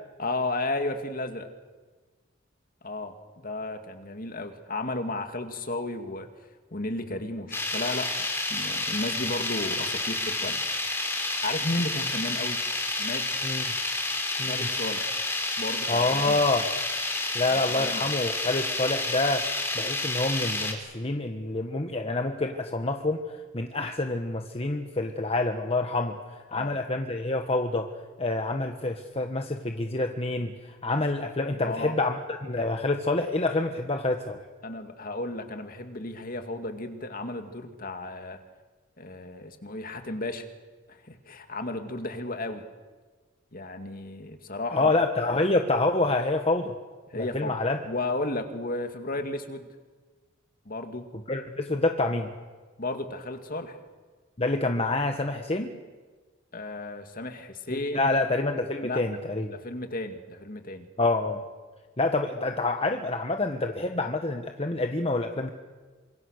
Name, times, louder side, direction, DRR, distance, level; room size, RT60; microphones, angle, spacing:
voice 1, 0.2-1.5 2.8-6.3 6.7-10.6 11.3-12.6 13.0-13.3 14.4-15.2 15.6-16.4 17.5-18.1 26.5-26.8 31.6-32.0 34.6-38.4 39.0-40.5 40.9-42.6 43.5-44.9 47.1-47.6 47.9-49.7 50.7-51.1 52.8-53.8 56.5-58.1 58.8-59.0 59.5-60.9, left 2 dB, 45° left, 6 dB, 2.4 m, -33 dB
sound 1, 7.5-20.7, left 2 dB, 10° left, 3.9 m, -30 dB
voice 2, 15.9-16.7 17.3-19.5 19.7-27.9 28.2-34.4 44.7-46.7 47.1-47.8 51.3-52.3 54.4-55.7 57.7-59.6 61.0-61.4 62.0-65.5, left 2 dB, 30° left, 5 dB, 1.4 m, -27 dB
29.0 x 26.5 x 6.7 m, 1.4 s
head